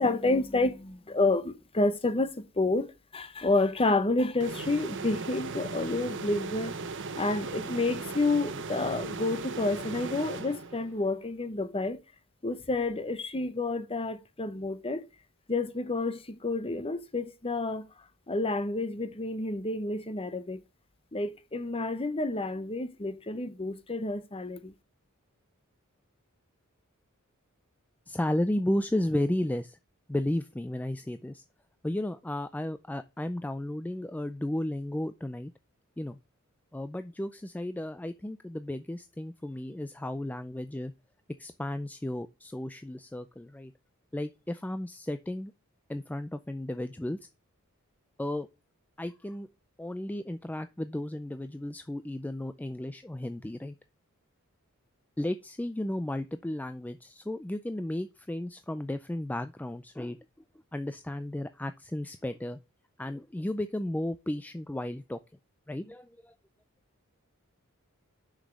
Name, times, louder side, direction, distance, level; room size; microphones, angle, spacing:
voice 1, 0.0-6.7 7.1-12.0 12.4-15.1 15.5-17.9 18.3-20.6 21.1-24.7, left 2 dB, 25° left, 0.9 m, -29 dB
sound 1, 4.4-11.1, right 4 dB, 60° right, 1.0 m, -37 dB
voice 2, 28.1-29.8 30.1-31.4 31.8-35.5 36.0-36.2 36.7-40.9 41.4-43.7 44.1-45.5 45.9-47.2 48.2-48.5 49.0-49.5 49.8-53.8 55.2-60.2 60.7-62.6 63.0-65.2 65.7-66.3, left 1 dB, 5° left, 0.4 m, -33 dB
6.4 x 6.1 x 6.4 m
head